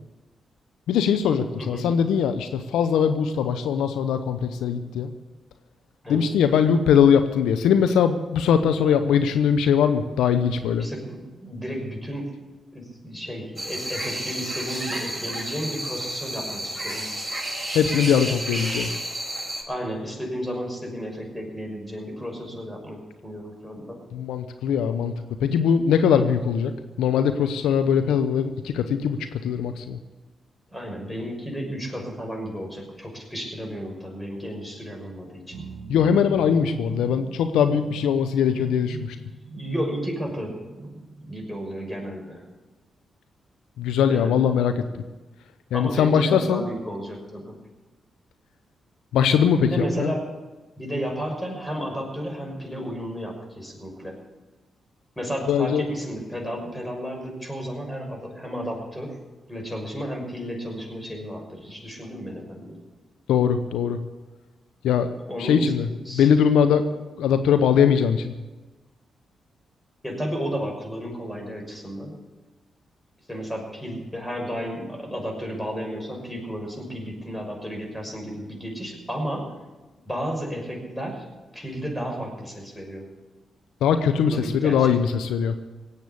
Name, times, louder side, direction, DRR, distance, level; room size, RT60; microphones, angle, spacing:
voice 1, 0.9-5.1 6.1-10.9 17.7-18.9 24.1-25.1 25.4-26.7 27.0-30.0 35.9-39.2 43.8-45.0 45.7-46.6 49.1-50.1 55.5-55.8 63.3-64.0 64.8-65.1 65.4-66.8 67.2-68.3 83.8-85.5, left 7 dB, 85° left, 9 dB, 0.7 m, -21 dB
voice 2, 10.8-12.3 12.7-17.1 19.7-24.0 30.7-35.7 39.5-42.4 44.1-44.4 45.7-47.6 49.6-50.3 50.8-54.2 55.2-59.2 59.5-62.8 65.3-66.3 70.0-72.1 73.3-79.4 80.1-81.2 81.5-83.1 84.2-85.0, equal, 10° left, 2 dB, 6.1 m, -33 dB
sound 1, 13.6-19.6, right 1 dB, 15° right, 5.4 m, -31 dB
sound 2, 35.5-40.1, right 4 dB, 85° right, 1.0 m, -40 dB
18.5 x 8.5 x 8.4 m, 1.2 s
supercardioid pair, 50°, 0 cm